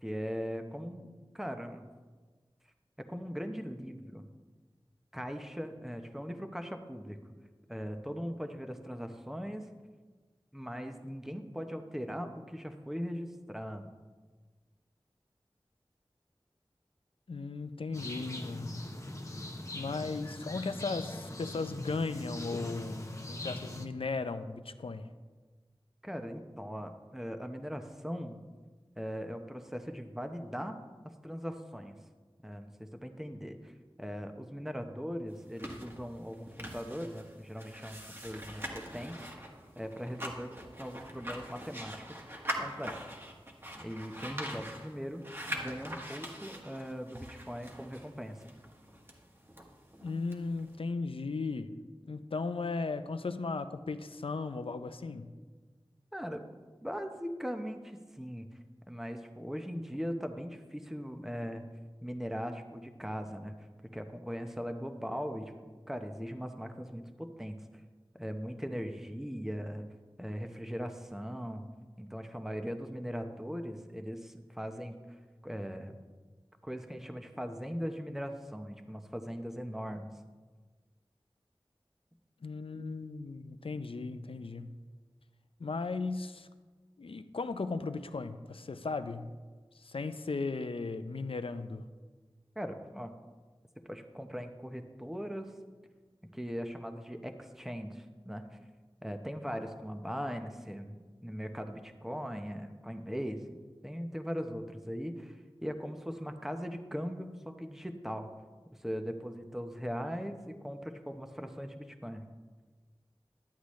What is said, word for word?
que é como, cara, é como um grande livro. Caixa, é, tipo, é um livro caixa público. É, todo mundo pode ver as transações, mas ninguém pode alterar o que já foi registrado. Hum, entendi. Mas como que essas pessoas ganham ou entre aspas, mineram Bitcoin? Cara, então, a, é, a mineração é, é o processo de validar as transações. É, não sei se dá para entender. É, os mineradores, eles usam algum computador, né, geralmente é um computador potente, é, para resolver alguns problemas matemáticos complexos. E quem resolve primeiro ganha um pouco é, do Bitcoin como recompensa. Hum, entendi. Então é como se fosse uma competição ou algo assim? Cara, basicamente sim. Mas tipo, hoje em dia tá bem difícil é, minerar tipo, de casa, né? Porque a concorrência ela é global e, tipo, cara, exige umas máquinas muito potentes. É, muita energia, é, refrigeração. Então, tipo, a maioria dos mineradores, eles fazem é, coisas que a gente chama de fazendas de mineração, né? Tipo, umas fazendas enormes. Hum, entendi, entendi. Mas e como que eu compro Bitcoin? Você sabe? Sem ser minerando. Cara, ó, você pode comprar em corretoras, que é chamada de exchange, né? É, tem vários, como a Binance, no mercado Bitcoin, é, Coinbase, tem, tem várias outras aí. E é como se fosse uma casa de câmbio, só que digital. Você deposita os reais e compra tipo, algumas frações de Bitcoin.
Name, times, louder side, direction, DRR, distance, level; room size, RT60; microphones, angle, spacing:
voice 1, 0.0-1.9 3.1-4.3 5.1-7.2 7.7-9.7 10.5-13.9 26.0-28.4 29.0-30.8 31.2-31.9 32.4-38.0 38.2-39.4 39.8-40.5 40.8-41.9 42.6-43.0 43.8-45.2 45.5-48.4 56.1-56.4 56.8-58.5 58.9-61.6 62.0-63.5 63.9-67.6 68.1-69.8 70.2-71.7 72.0-75.0 75.4-75.9 76.6-80.1 92.6-93.1 93.9-95.5 96.3-98.4 99.0-103.6 103.8-108.3 108.7-112.2, equal, 5° right, 6 dB, 0.8 m, -39 dB
voice 2, 17.3-18.9 19.7-25.1 50.0-51.8 52.0-55.3 82.4-84.8 85.6-86.5 87.0-89.4 89.8-91.9, left 3 dB, 75° left, 11 dB, 0.5 m, -36 dB
sound 1, 17.9-23.9, left 1 dB, 35° left, 0.9 m, -41 dB
sound 2, 35.3-50.8, equal, 25° right, 1.3 m, -43 dB
11.5 x 8.2 x 3.1 m, 1.4 s
wide cardioid pair, 45°, 9 cm